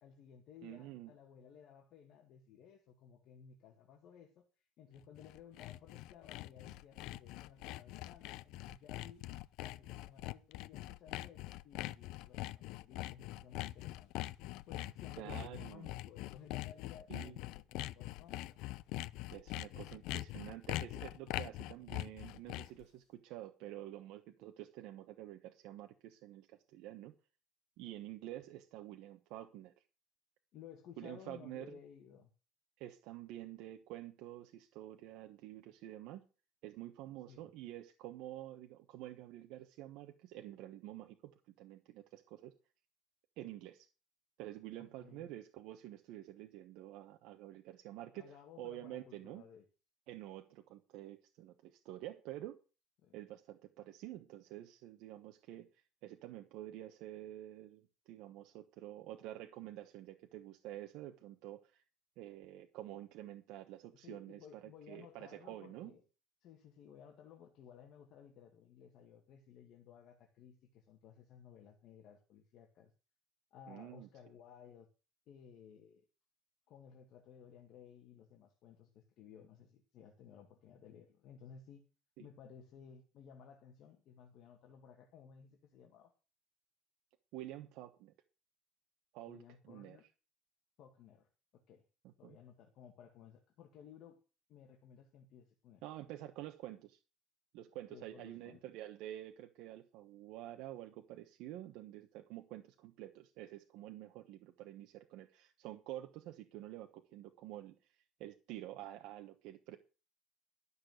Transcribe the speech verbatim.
Al siguiente día a la abuela le daba pena decir eso, como que en mi casa pasó eso. Entonces cuando le preguntaban por la esclava, ella decía que era una esclava de la mano. Entonces de ahí, la maestra y escuchar eso y lo muy interesante. Pues claro, es una cosa impresionante. Es, es lo que hace también, no sé si lo has escuchado, pero digamos que nosotros tenemos a Gabriel García Márquez en el castellano y en inglés está William Faulkner. Lo he escuchado, William Faulkner no lo he leído. Es también de cuentos, historias, libros y demás. Es muy famoso sí. Y es como, digamos, como el Gabriel García Márquez, el realismo mágico, porque él también tiene otras cosas, en inglés. Entonces William Faulkner es como si uno estuviese leyendo a, a Gabriel García Márquez, obviamente, ¿no? En otro contexto, en otra historia, pero sí. Es bastante parecido. Entonces, digamos que ese también podría ser, digamos, otro, otra recomendación, ya que te gusta eso, de pronto, eh, cómo incrementar las opciones sí, voy, para, voy que, para ese joven, ¿no? Sí, sí, sí, voy a anotarlo porque igual a mí me gusta la literatura inglesa. Yo crecí leyendo a Agatha Christie, que son todas esas novelas negras, policíacas, a mm, Oscar sí. Wilde, eh, con el retrato de Dorian Gray y los demás cuentos que escribió. No sé si, si has tenido la oportunidad de leerlo. Entonces sí, sí, me parece, me llama la atención. Es más, voy a anotarlo por acá. ¿Cómo me dijiste que se llamaba? William Faulkner. Faulkner. Faulkner, ok. Lo voy a anotar como para comenzar. ¿Por qué libro me recomiendas que empiece con él? No, empezar con los cuentos. Los cuentos, sí, hay, hay una editorial de, creo que de Alfaguara o algo parecido, donde está como cuentos completos. Ese es como el mejor libro para iniciar con él. Son cortos, así que uno le va cogiendo como el, el tiro a, a lo que él pre-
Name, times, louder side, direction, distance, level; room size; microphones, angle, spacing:
voice 1, 0.0-9.2 9.6-14.1 14.7-18.6 19.9-20.0 30.5-32.3 37.3-37.5 44.8-45.3 48.2-49.6 53.0-53.2 64.0-66.0 66.4-72.9 73.5-74.9 75.3-76.0 76.7-81.9 82.2-86.1 89.3-90.0 90.8-91.3 91.5-91.8 92.2-94.2 94.5-95.8 97.9-98.6, left 8 dB, 50° left, 2.0 m, -57 dB
voice 2, 0.6-1.1 15.2-15.9 17.1-17.4 19.3-27.1 27.8-29.7 31.0-31.8 32.8-36.3 36.6-41.3 41.6-42.5 43.4-43.9 44.4-49.4 50.1-52.6 53.1-61.8 62.2-65.9 73.7-74.1 82.2-82.3 87.3-88.1 89.1-90.0 92.0-92.4 95.8-97.0 97.5-109.8, right 14 dB, 70° right, 1.2 m, -49 dB
Sawing, 5.0-22.8, left 17 dB, 70° left, 0.5 m, -43 dB
12.5 x 6.8 x 7.8 m
cardioid pair, 165°, 0 cm